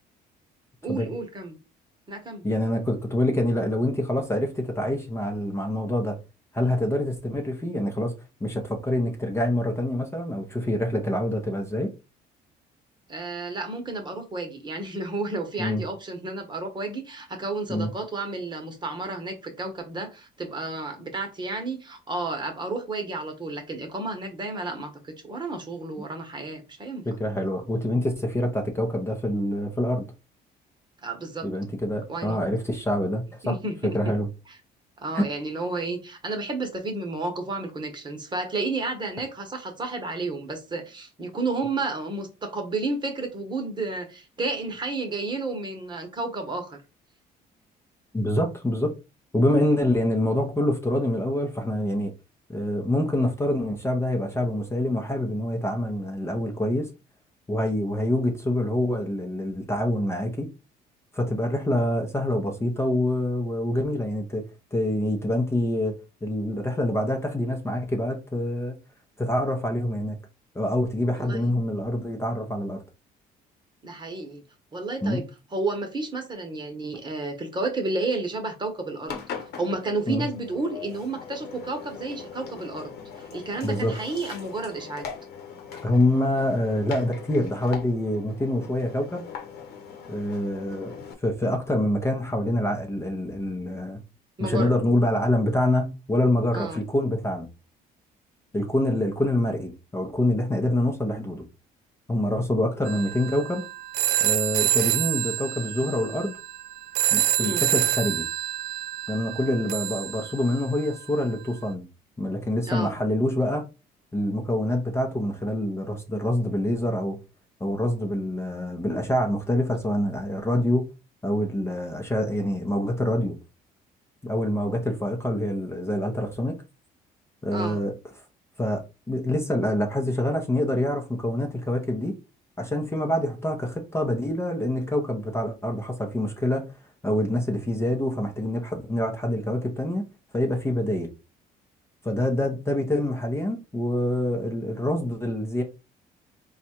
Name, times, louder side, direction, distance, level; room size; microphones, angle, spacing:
voice 1, 0.8-1.6 2.1-2.4 13.1-27.0 31.0-31.5 32.1-32.4 33.4-34.0 35.0-46.8 71.1-71.6 73.8-74.4 74.7-75.2 75.5-79.2 79.6-85.0 94.4-94.7 96.5-96.8 107.4-107.7 112.7-113.0 127.5-127.8, right 3 dB, 25° right, 1.2 m, -31 dB
voice 2, 2.4-6.2 6.5-8.1 8.4-11.9 15.6-15.8 17.7-17.9 27.0-30.1 31.4-33.5 33.8-34.3 35.1-35.3 48.1-48.9 49.3-52.1 52.5-56.9 57.5-60.5 61.1-64.4 64.7-66.0 66.2-68.8 69.2-70.2 70.5-72.8 75.0-75.2 80.1-80.2 83.6-83.9 85.8-89.3 90.1-90.9 91.2-94.0 94.4-97.5 98.5-101.4 102.1-103.6 104.2-106.4 107.1-108.2 109.1-111.9 112.2-113.7 114.1-117.2 117.6-120.9 121.2-123.4 124.2-126.6 127.4-127.9 128.6-132.1 132.6-136.7 137.0-140.0 140.3-141.1 142.0-145.6, left 1 dB, 15° left, 0.8 m, -26 dB
Engine, 79.1-91.1, left 6 dB, 75° left, 1.0 m, -41 dB
sound 1, 102.8-110.9, right 14 dB, 85° right, 0.4 m, -27 dB
4.1 x 2.4 x 4.3 m
cardioid pair, 110°, 17 cm